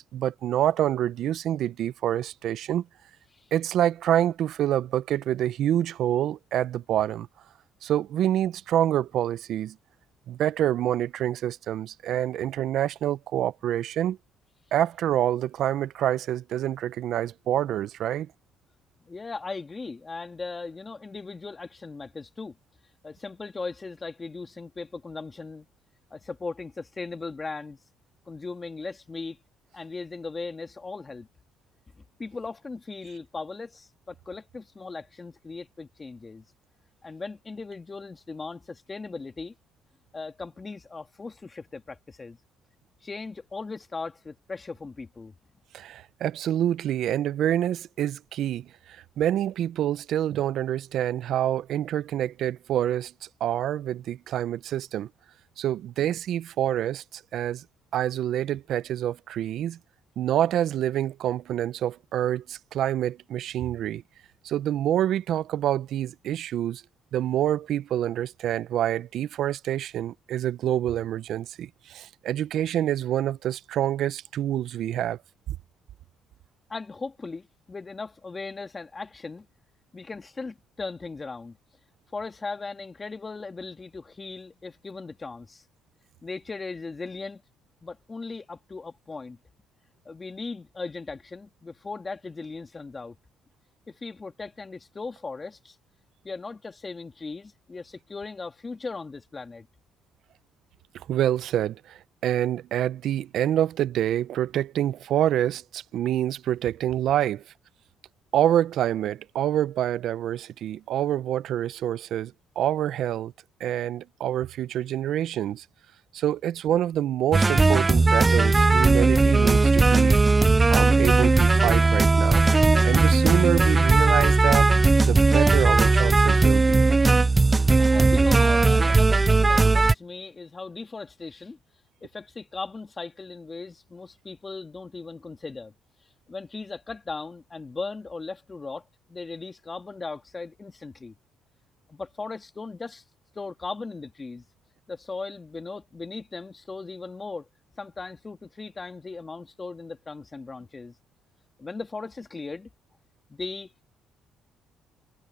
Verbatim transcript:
but not on reducing the deforestation. It's like trying to fill a bucket with a huge hole at the bottom. So we need stronger policies, better monitoring systems, and international cooperation. After all, the climate crisis doesn't recognize borders, right? Yeah, I agree. And uh, you know, individual action matters too. Uh, simple choices like reducing paper consumption, uh, supporting sustainable brands, consuming less meat, and raising awareness all help. People often feel powerless, but collective small actions create big changes. And when individuals demand sustainability, uh, companies are forced to shift their practices. Change always starts with pressure from people. Absolutely, and awareness is key. Many people still don't understand how interconnected forests are with the climate system. So they see forests as isolated patches of trees, not as living components of Earth's climate machinery. So the more we talk about these issues, the more people understand why deforestation is a global emergency. Education is one of the strongest tools we have. And hopefully, with enough awareness and action, we can still turn things around. Forests have an incredible ability to heal if given the chance. Nature is resilient, but only up to a point. Uh, We need urgent action before that resilience runs out. If we protect and restore forests, we are not just saving trees, we are securing our future on this planet. Well said. And at the end of the day, protecting forests means protecting life. Our climate, our biodiversity, our water resources, our health, and our future generations. So it's one of the most important battles humanity needs to be um, able to fight right now. And the sooner we realize that, the better our chances will be. And you know, uh, another thing that worries me is how deforestation affects the carbon cycle in ways most people don't even consider. When trees are cut down and burned or left to rot, they release carbon dioxide instantly. But forests don't just store carbon in the trees. The soil beneath, beneath them stores even more, sometimes two to three times the amount stored in the trunks and branches. When the forest is cleared, the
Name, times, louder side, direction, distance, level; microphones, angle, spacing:
voice 1, 0.0-2.8 3.5-7.3 7.8-9.8 10.3-14.2 14.7-18.3 45.7-53.1 53.4-55.1 55.6-57.0 57.3-57.6 57.9-59.8 60.2-64.0 64.4-66.8 67.1-75.2 101.1-107.4 108.3-113.3 113.6-115.6 116.1-120.2 120.7-122.4 122.8-124.7 125.0-126.8, right 11 dB, 70° right, 0.6 m, -27 dB
voice 2, 19.0-22.6 23.0-25.7 26.1-27.8 28.3-29.4 29.7-31.3 32.2-36.4 37.0-39.5 40.1-42.4 43.0-45.3 76.7-79.5 79.9-81.6 82.1-85.6 86.2-87.4 87.8-89.4 90.0-93.2 93.9-95.8 96.2-99.7 127.5-131.6 132.0-135.7 136.3-138.8 139.1-141.1 141.9-143.0 143.3-144.4 144.9-147.5 147.8-150.9 151.6-152.7 153.3-153.7, left 4 dB, 30° left, 2.4 m, -38 dB
sound 1, 117.3-129.9, right 3 dB, 25° right, 0.4 m, -18 dB
supercardioid pair, 75°, 0 cm